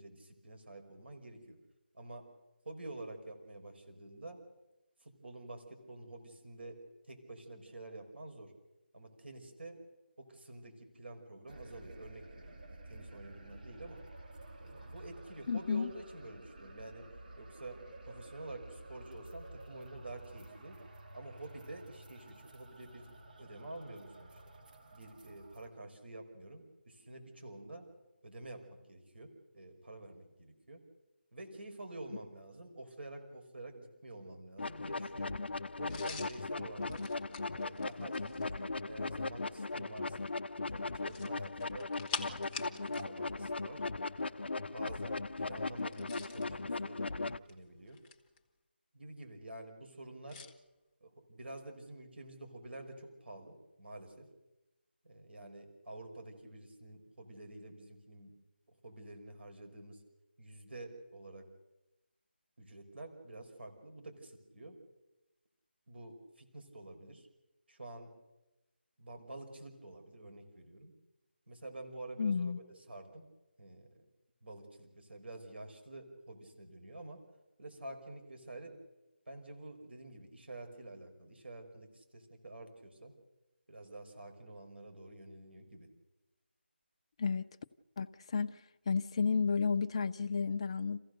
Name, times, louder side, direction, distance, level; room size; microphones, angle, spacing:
voice 1, 0.0-1.6 1.9-2.3 2.6-4.4 5.0-6.8 7.1-8.5 8.9-9.8 10.2-14.0 14.6-17.1 17.4-20.8 21.1-23.1 23.4-24.4 24.9-27.9 28.2-30.8 31.3-35.4 35.8-37.0 37.5-40.3 40.7-41.9 42.4-43.8 44.4-48.0 48.9-50.4 51.0-54.3 55.0-58.4 58.7-60.0 60.4-61.5 62.6-64.7 65.9-67.3 67.7-68.1 69.0-70.9 71.5-72.5 72.9-73.3 73.6-73.9 74.4-77.2 77.6-78.7 79.3-83.1 83.7-85.9, right 2 dB, 65° right, 5.1 m, -49 dB
sound 1, 11.5-25.7, right 2 dB, 50° right, 2.7 m, -52 dB
voice 2, 15.5-15.9 72.2-72.6 87.2-87.4 88.0-88.6 88.9-91.0, left 5 dB, 30° left, 0.7 m, -32 dB
sound 2, 34.6-47.4, left 3 dB, 65° left, 0.7 m, -38 dB
sound 3, 35.9-38.6 41.0-43.1 43.4-43.6 45.8-46.5 47.3-48.4 50.3-50.5, left 5 dB, 10° left, 1.0 m, -45 dB
28.0 x 16.0 x 6.7 m
figure-of-eight pair, 165°, 6 cm